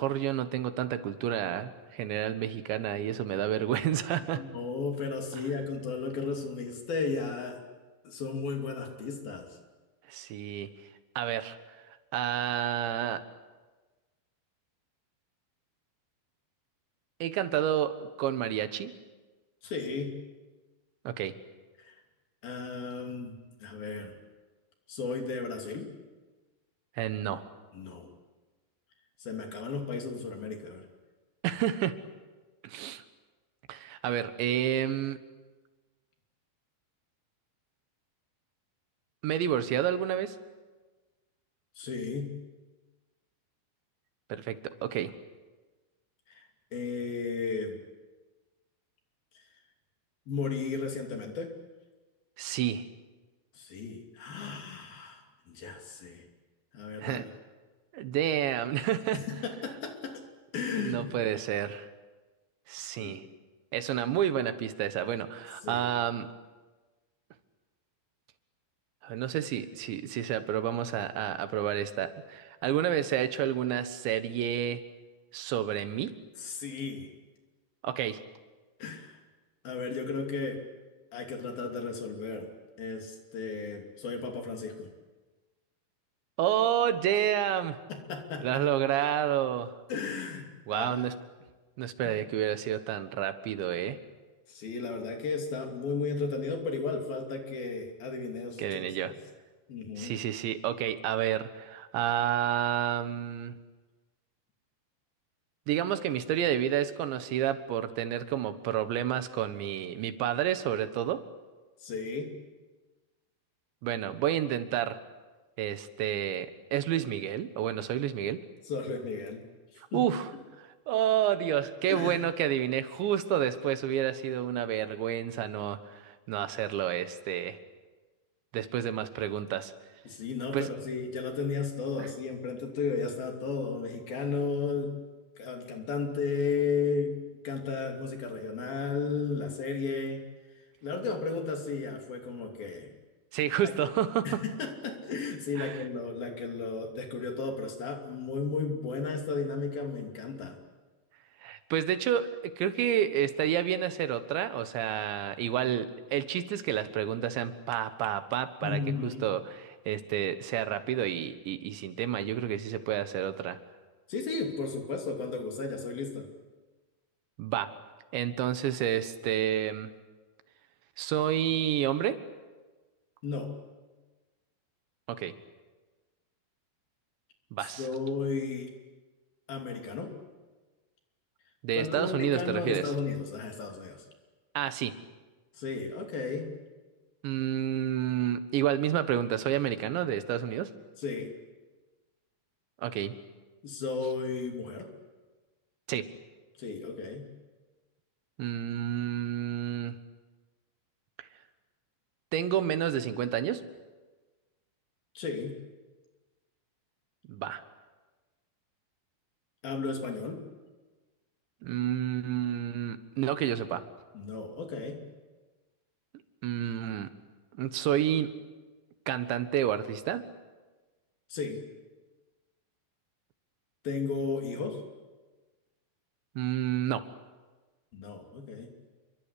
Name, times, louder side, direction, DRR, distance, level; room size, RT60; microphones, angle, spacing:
voice 1, 0.0-4.4 10.1-10.7 11.2-11.6 12.1-13.2 17.2-19.0 21.1-21.4 27.0-27.5 31.4-32.1 32.6-33.0 33.7-35.2 39.2-40.4 44.3-45.1 52.4-52.9 57.0-57.3 57.9-59.2 60.8-61.9 62.7-63.2 63.7-66.3 69.0-74.8 75.3-76.2 77.8-78.2 86.4-87.9 88.4-89.7 90.7-91.2 91.8-94.0 98.6-99.1 100.0-103.5 105.7-111.2 113.8-115.0 115.6-118.4 119.9-120.3 120.9-127.6 128.5-129.7 130.5-130.7 132.0-132.1 143.3-144.4 145.6-145.8 151.4-163.6 167.4-167.7 168.1-169.9 171.0-172.2 175.1-175.3 177.5-177.9 181.6-182.8 184.6-185.0 187.2-190.7 192.8-193.1 195.9-196.1 198.4-200.0 202.3-203.7 207.3-207.6 211.6-213.8 216.4-217.1 217.5-218.4 219.1-220.3 226.4-227.1, right 11 dB, 90° right, 11 dB, 3.6 m, -30 dB
voice 2, 4.2-7.6 8.0-9.6 19.6-20.1 21.8-22.0 22.4-23.3 23.6-24.1 24.9-25.9 27.7-28.1 29.2-30.8 41.8-42.3 46.3-46.4 46.7-47.8 49.3-49.4 50.3-51.5 53.5-56.2 56.7-57.2 59.1-60.2 60.5-61.1 63.0-63.2 65.6-65.9 76.4-77.1 78.8-79.2 79.6-80.6 81.1-82.5 82.8-84.9 87.9-88.6 89.9-91.1 92.0-92.2 94.5-99.1 99.7-100.2 111.8-112.3 118.7-119.4 119.9-120.0 121.9-122.2 130.1-135.0 135.4-137.1 137.4-140.2 140.8-142.9 144.2-150.6 158.6-159.2 164.1-166.3 173.2-173.5 177.6-178.7 179.5-180.1 181.7-184.1 185.5-186.5 191.0-191.3 193.6-194.9 196.6-197.3 205.2-205.5 209.6-210.4 214.1-215.0 221.3-221.6 223.8-224.8 227.9-228.7, left 4 dB, 60° left, 3 dB, 4.6 m, -34 dB
28.0 x 23.5 x 8.4 m, 1.3 s
omnidirectional pair, 5.0 m